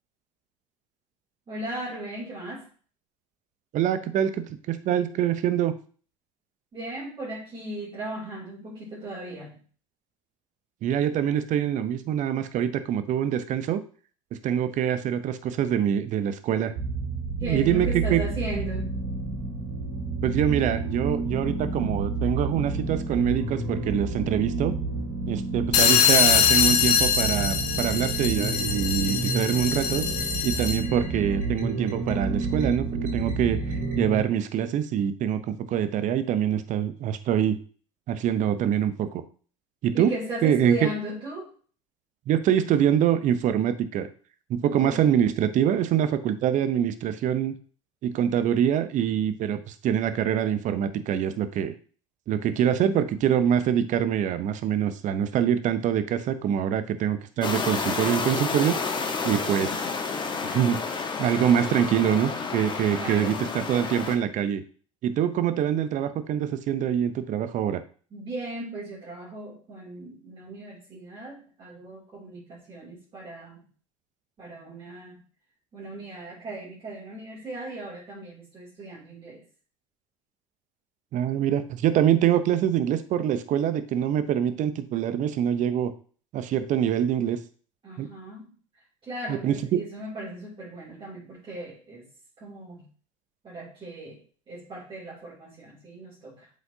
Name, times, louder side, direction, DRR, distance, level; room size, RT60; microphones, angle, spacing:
voice 1, 1.5-2.7 6.7-9.6 17.4-18.9 39.9-41.5 44.6-45.1 62.9-63.3 68.1-73.6 74.4-75.2 75.7-79.4 87.8-88.5 89.0-92.1 92.4-92.9 93.4-94.2 94.5-96.5, right 1 dB, 30° right, -7 dB, 3.0 m, -37 dB
voice 2, 3.7-5.7 10.8-13.8 14.4-16.7 17.4-18.2 20.2-24.7 25.3-30.1 30.4-32.9 33.1-33.6 33.9-37.6 38.1-39.2 39.8-40.1 40.4-40.9 42.3-44.1 44.5-47.5 48.0-51.7 52.3-58.8 59.2-59.8 60.5-60.8 61.2-64.6 65.0-67.8 81.1-85.9 86.3-87.4 88.0-88.1 89.3-89.8, right 9 dB, 45° right, 12 dB, 0.8 m, -25 dB
Evolvo Orb, 16.8-34.2, right 3 dB, 75° right, 2.2 m, -30 dB
sound 1, 25.7-31.0, left 8 dB, 60° left, 0.7 m, -23 dB
sound 2, 57.4-64.2, left 4 dB, 25° left, 1.2 m, -30 dB
7.7 x 5.2 x 2.8 m, 0.41 s
hypercardioid pair, 70°, 17 cm